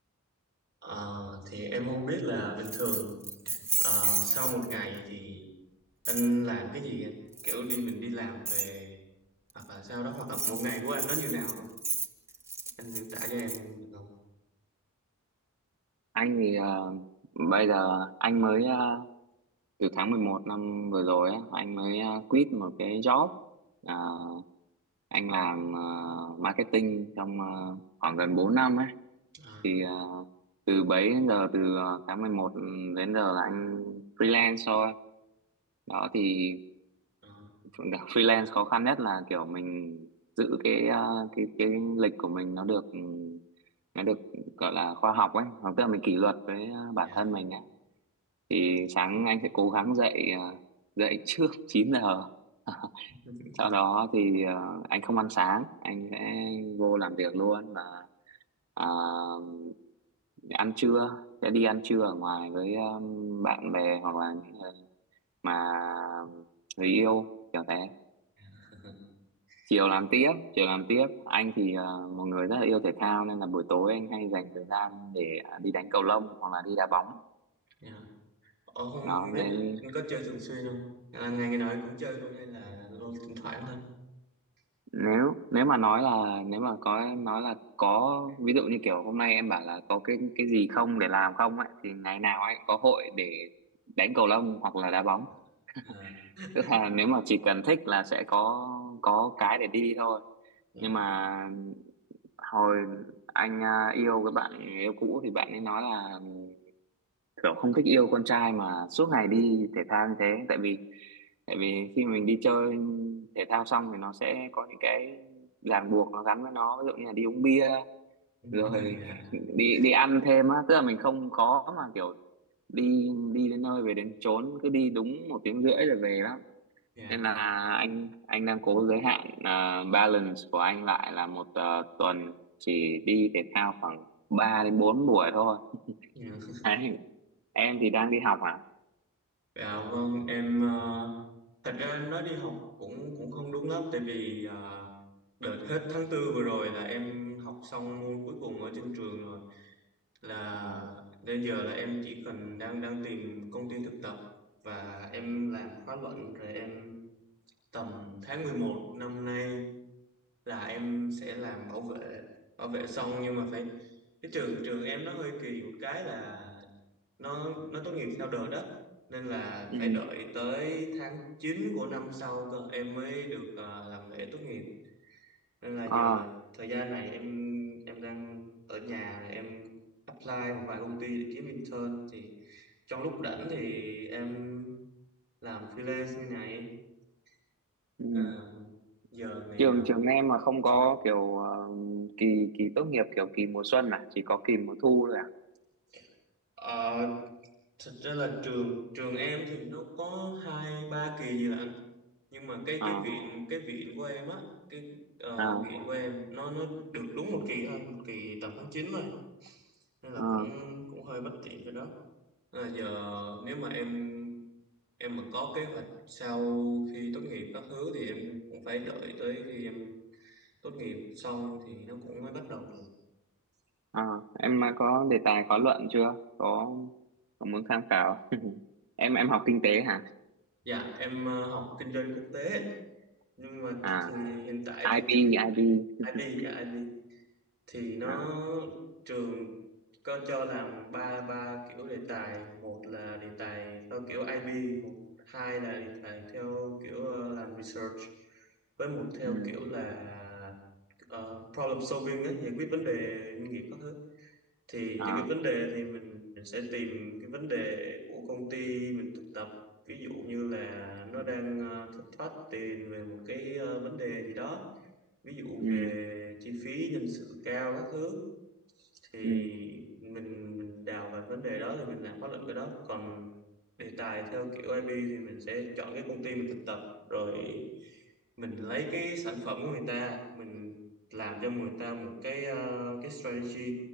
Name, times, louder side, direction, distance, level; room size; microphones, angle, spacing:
voice 1, 0.8-3.2 3.5-5.5 6.1-7.2 7.4-9.0 9.5-11.7 12.8-14.1 29.3-29.7 37.2-37.5 47.0-47.5 53.3-53.4 68.4-68.9 69.5-69.7 77.8-78.1 78.7-80.8 81.1-83.8 95.8-96.7 100.7-101.0 118.4-119.2 119.7-119.9 127.0-127.3 128.7-128.8 136.2-136.7 139.6-141.1 141.6-144.9 145.4-149.7 150.2-154.2 154.6-156.9 157.7-159.6 160.5-162.2 162.6-163.7 164.2-166.7 167.2-168.7 169.1-174.6 175.1-175.3 175.6-176.3 176.6-179.7 180.1-184.7 185.4-186.7 188.1-188.7 189.1-190.0 190.7-190.9 195.9-196.1 196.6-197.2 197.8-201.7 202.3-204.4 204.7-209.1 209.4-209.6 210.0-211.9 212.5-214.3 215.0-220.0 220.2-222.9 230.6-232.7 233.4-235.3 236.0-237.2 237.7-238.7 239.1-239.5 240.0-244.9 245.3-248.5 248.8-250.5 251.1-254.3 254.7-259.5 259.9-261.9 262.2-264.6 265.2-268.2 269.1-273.3 273.8-278.0 278.4-280.8 281.1-283.7, right 1 dB, 45° right, 5.5 m, -37 dB
Keys jangling, 2.7-5.0 6.1-6.3 7.4-7.9 8.5-8.7 10.2-13.6, right 4 dB, 10° right, 1.1 m, -31 dB
voice 2, 16.1-17.0 17.4-19.1 19.8-23.3 23.8-24.4 25.1-28.9 29.6-30.3 30.7-34.9 35.9-36.6 37.8-40.1 40.4-43.4 43.9-47.6 48.5-50.6 51.0-52.3 52.7-53.1 53.6-58.1 58.8-59.7 60.4-64.8 65.4-66.4 66.8-67.2 67.5-67.9 69.7-77.2 79.0-79.8 84.9-93.5 94.0-95.3 96.0-96.2 96.5-100.2 100.8-101.7 102.4-106.6 107.4-111.2 111.5-117.8 118.5-119.0 119.3-122.1 122.7-126.4 127.1-132.4 132.7-134.0 134.3-135.6 136.6-137.0 137.5-138.6 150.5-150.9 169.7-170.0 175.9-176.2 188.0-188.3 189.6-195.3 202.8-203.1 205.4-205.7 210.2-210.5 223.9-226.9 227.4-228.6 229.0-230.0 233.8-234.1 234.8-235.9 238.0-238.3 249.3-249.6 255.0-255.3 265.6-265.9 269.2-269.5, right 5 dB, 80° right, 0.7 m, -28 dB
27.5 x 15.0 x 7.9 m
head